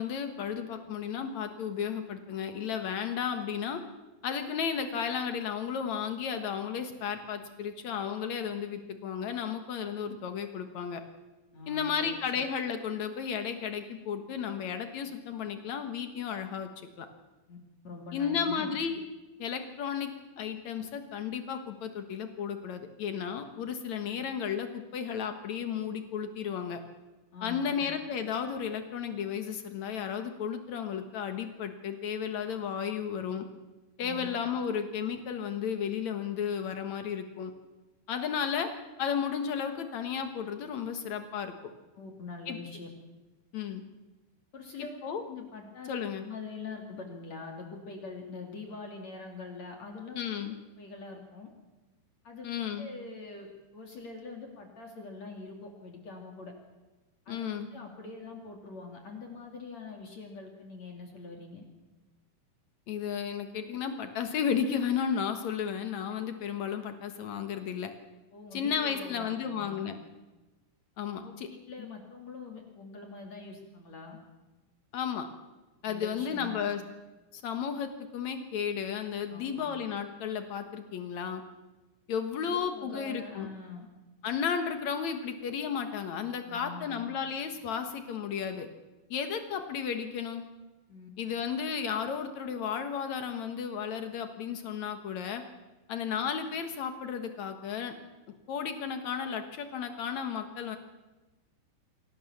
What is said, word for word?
வந்து பழுது பார்க்க முடியும்னா பார்த்து உபயோகப்படுத்துங்க. இல்ல வேண்டாம் அப்டின்னா, அதுக்குன்னே இந்த காய்லாங்கடையில அவங்களும் வாங்கி அத அவங்களே ஸ்பேர் பார்ட்ஸ் பிரிச்சு அவங்களே அத வந்து வித்துக்குவாங்க. நமக்கும் அதுல வந்து ஒரு தொகை குடுப்பாங்க. இந்த மாரி ஆ சரி. கடைகள்ல கொண்டு போய் எடைக்கு எடைக்கு போட்டு நம்ம இடத்தையும் சுத்தம் பண்ணிக்கலாம், வீட்டையும் அழகா வச்சுக்கலாம். ம். ரொம்ப இந்த நல்லது. மாதிரி எலக்ட்ரானிக் ஐட்டம்ஸ கண்டிப்பா குப்பை தொட்டியில போடக்கூடாது. ஏன்னா, ஒரு சில நேரங்கள்ல குப்பைகள அப்படியே மூடி கொளுத்திருவாங்க. அந்த ஆமாங்க. நேரத்துல ஏதாவது ஒரு எலக்ட்ரானிக் டிவைஸஸ் இருந்தா, யாராவது கொளுத்துறவங்களுக்கு அடிபட்டு தேவையில்லாத வாயு வரும். ஓ! தேவையில்லாம ஒரு கெமிக்கல் வந்து வெளியில வந்து வர மாரி இருக்கும். அதனால அத முடிஞ்ச அளவுக்கு தனியா போடுறது ரொம்ப சிறப்பா இருக்கும். ஓ! நல்ல இப் விஷயம். ம். ஒரு சில இப்போ பேர் இந்த பட்டாசு சொல்லுங்க. அது மாதிரிலாம் இருக்கு பார்த்தீங்களா? அந்த குப்பைகள் இந்த தீபாவளி நேரங்கள்ல அதெல்லாம் ம். குப்பைகளா இருக்கும். அது வந்து ம். ஒரு சில இதுல வந்து பட்டாசுகள்லாம் இருக்கும். வெடிக்காம கூட. அத ம். வந்து அப்படியே தான் போட்டுருவாங்க. அந்த மாதிரியான விஷயங்களுக்கு நீங்க என்ன சொல்ல வரீங்க? இத என்ன கேட்டீங்கன்னா, பட்டாசே வெடிக்க வேணான்னு நான் சொல்லுவேன். நான் வந்து பெரும்பாலும் பட்டாசு வாங்குறது இல்ல. ஓ! உங்க சின்ன வீட்ல வயசுல உள்ளவங்க வந்து அப்படியா? வாங்குனேன். ஆமா. உங்க சி வீட்ல மத்தவங்களும் உங்க உங்கள மாரி தான் யோசிப்பாங்களா? ஆமா. அது நல்ல வந்து விஷயம் நம்ப தான். சமூகத்துக்குமே கேடு. அந்த ஆமா. தீபாவளி நாட்கள்ல பார்த்துருக்கீங்களா? எவ்ளோ நெறைய புகை புகை ஆ. இருக்கும். அண்ணான்ட்டு இருக்கிறவங்க இப்படி தெரிய மாட்டாங்க. அந்த காத்த ஆமாங்க. நம்பளாலேயே சுவாசிக்க முடியாது. எதுக்கு அப்படி வெடிக்கணும்? ம். இது வந்து யாரோ ஒருத்தருடைய வாழ்வாதாரம் வந்து வளருது அப்படின்னு சொன்னா கூட, அந்த நாலு பேர் சாப்பிடுறதுக்காக கோடிக்கணக்கான, லட்சக்கணக்கான மக்கள்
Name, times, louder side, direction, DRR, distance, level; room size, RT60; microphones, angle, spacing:
voice 1, 0.0-3.8 4.2-11.0 11.7-16.7 17.0-17.1 18.1-19.0 19.4-20.1 20.4-26.8 27.4-33.4 34.0-37.5 38.1-38.7 39.0-41.5 42.5-42.6 43.5-43.8 44.8-45.2 45.9-46.2 50.1-50.6 52.4-52.9 57.3-57.7 62.9-67.9 68.5-69.9 71.0-71.5 74.9-75.3 75.8-76.8 77.3-81.4 82.1-83.5 84.2-88.7 89.1-90.4 91.2-95.4 95.9-97.9 98.3-100.8, left 7 dB, 75° left, 7 dB, 1.6 m, -33 dB
voice 2, 11.5-12.2 17.5-17.6 17.8-18.8 27.3-27.8 34.0-34.3 42.0-42.9 44.5-45.0 45.3-45.9 46.2-50.2 50.4-51.5 52.2-56.5 57.2-57.5 57.7-61.6 68.3-69.8 71.2-74.2 75.8-76.6 79.3-79.7 82.4-83.9 86.5-87.0 90.9-91.1, left 4 dB, 40° left, 2 dB, 3.3 m, -44 dB
26.0 x 17.5 x 7.2 m, 1.1 s
omnidirectional pair, 5.5 m